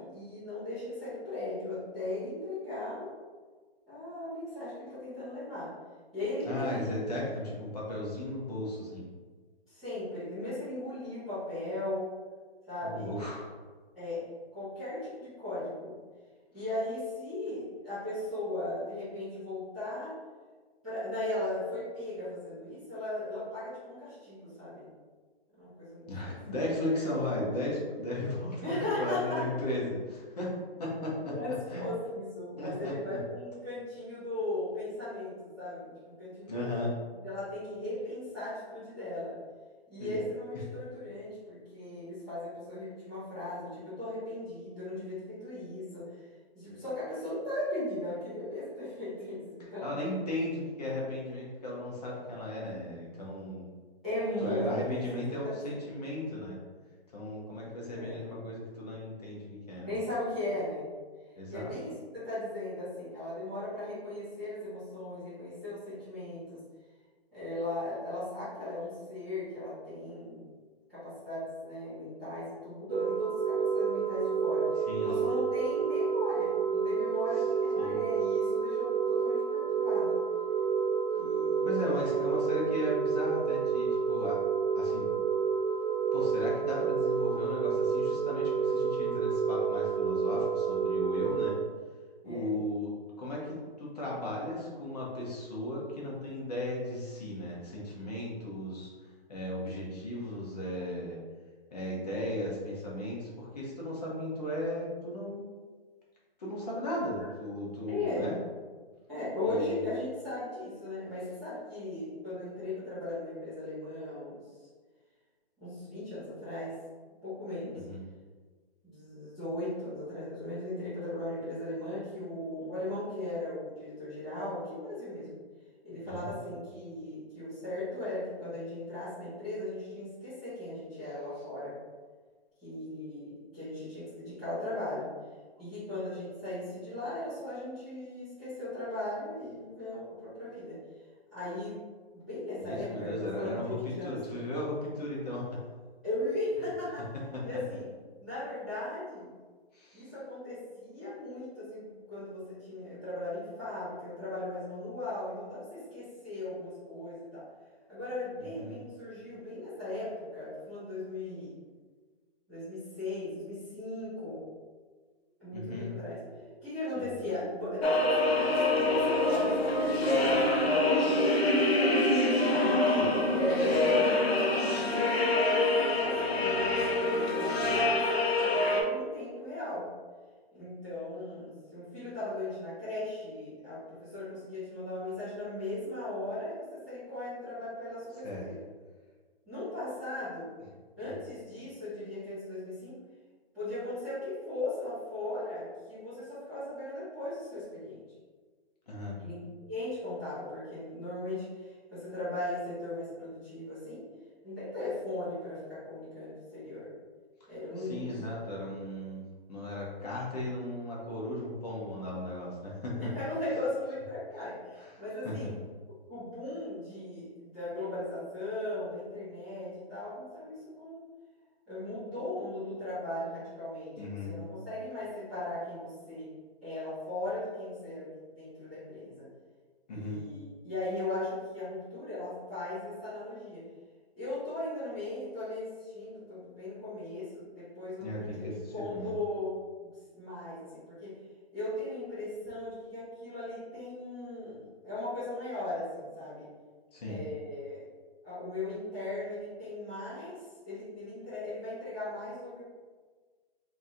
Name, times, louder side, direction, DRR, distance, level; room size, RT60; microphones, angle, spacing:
voice 1, 0.0-3.1 3.9-5.7 6.1-7.2 9.7-12.1 12.7-13.3 13.9-16.0 16.5-20.2 20.8-24.9 25.6-26.5 28.6-29.5 31.3-36.7 37.1-39.3 39.9-46.1 46.5-49.9 54.0-55.0 55.4-55.8 57.9-58.2 59.8-60.9 61.5-66.6 67.3-70.5 70.9-80.2 81.1-81.9 92.2-92.5 107.9-108.3 109.1-114.4 115.6-116.8 117.2-117.8 118.8-125.4 125.8-131.7 132.6-135.1 135.6-140.8 141.3-141.8 142.1-144.4 146.0-147.1 147.4-147.9 148.2-149.3 149.9-157.4 157.9-161.5 162.5-164.4 165.4-166.2 166.6-171.4 172.5-174.3 174.6-179.9 180.5-188.6 189.5-190.5 191.0-193.0 193.5-198.0 199.2-204.0 204.4-206.9 207.5-208.2 213.0-215.5 216.1-221.1 221.7-226.3 226.6-228.1 228.4-229.2 229.9-233.6 234.1-238.5 238.7-239.5 240.1-241.1 241.5-246.5 247.0-247.8 248.2-252.6, left 2 dB, ahead, -25 dB, 0.6 m, -37 dB
voice 2, 6.4-9.0 12.8-13.5 26.1-31.3 31.7-31.8 32.6-33.2 36.5-36.9 40.0-40.2 49.8-53.7 54.4-56.6 57.1-60.0 61.4-61.7 74.9-75.2 77.8-78.0 81.6-84.4 84.7-85.1 86.1-91.6 92.2-92.9 93.2-98.9 99.3-101.2 101.7-105.4 106.4-108.3 109.4-109.8 117.7-118.0 126.1-126.3 142.6-145.4 147.3-147.4 149.7-150.0 158.6-158.8 165.5-165.9 167.0-167.1 173.0-173.1 188.2-188.4 191.1-191.2 198.9-199.2 207.8-209.2 209.5-213.1 214.8-214.9 215.2-215.5 224.0-224.3 229.9-230.2 238.0-239.1 246.9-247.2, left 1 dB, 40° left, -4 dB, 1.0 m, -36 dB
sound 1, 72.9-91.5, right 6 dB, 70° right, 0.6 m, -29 dB
sound 2, 166.4-178.5, right 1 dB, 55° right, 1.2 m, -33 dB
sound 3, 167.8-178.8, left 2 dB, 70° left, 0.8 m, -27 dB
2.9 x 2.8 x 3.6 m, 1.4 s
hypercardioid pair, 165°, 32 cm